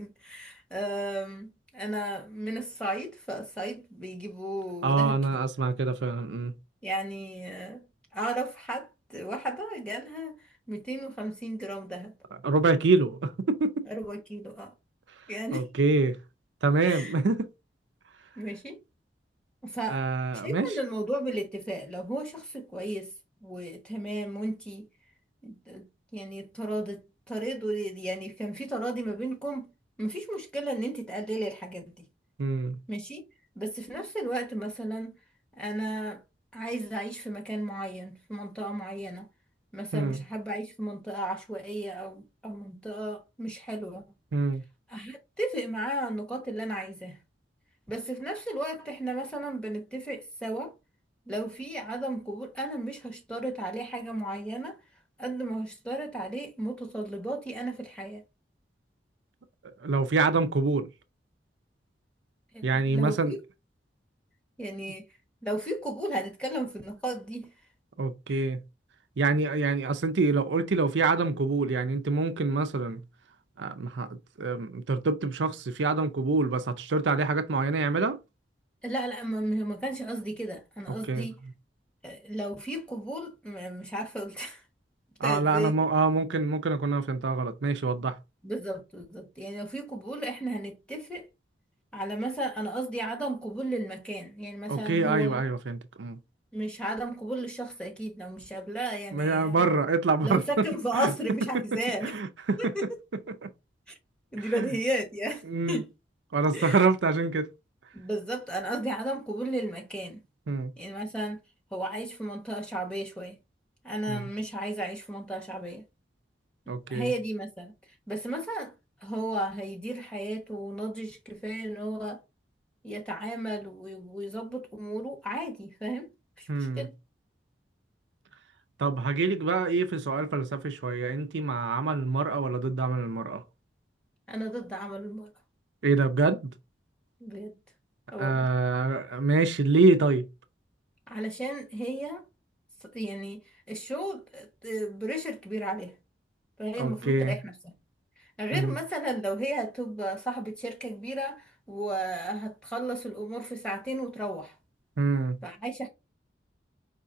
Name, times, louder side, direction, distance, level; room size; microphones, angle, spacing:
voice 1, 0.0-5.2 6.8-7.9 8.1-12.1 13.9-14.7 15.3-15.6 16.8-17.1 18.4-18.8 19.6-20.0 20.3-23.1 23.4-24.9 25.4-25.9 26.1-29.7 30.0-32.0 32.9-33.2 33.5-35.1 35.6-36.2 36.5-39.3 39.7-44.0 44.9-47.2 47.9-50.7 51.3-54.8 55.2-58.2 62.5-63.4 64.6-65.1 65.4-67.5 68.3-68.5 78.8-81.4 82.0-84.6 85.2-85.9 88.4-91.3 91.9-95.4 96.5-99.7 100.2-102.2 102.6-102.9 103.9-104.0 104.3-105.4 105.7-105.9 106.5-106.9 107.9-110.2 110.8-111.4 111.7-113.4 113.8-115.8 116.7-117.7 118.1-118.7 119.0-122.2 122.8-126.1 126.4-126.9 134.3-135.3 137.2-137.5 138.1-138.5 141.1-142.2 142.9-143.4 143.7-145.9 146.6-147.7 148.2-154.5 155.4-155.9, right 1 dB, 5° left, 1.1 m, -34 dB
voice 2, 4.8-6.5 12.4-13.8 15.5-16.2 16.6-17.5 19.9-20.7 32.4-32.8 39.9-40.2 44.3-44.6 59.8-60.9 62.6-63.3 68.0-68.6 69.2-73.0 73.6-78.2 80.9-81.3 85.2-88.2 94.7-96.2 99.1-100.6 100.9-101.1 101.7-102.7 103.3-103.5 104.6-104.7 105.5-105.8 106.3-107.5 110.5-110.7 114.1-114.3 116.7-117.1 126.5-126.9 128.8-133.4 135.8-136.5 138.2-140.3 146.8-147.3 148.5-148.7 155.0-155.4, right 3 dB, 85° right, 0.5 m, -26 dB
4.9 x 3.6 x 2.6 m
head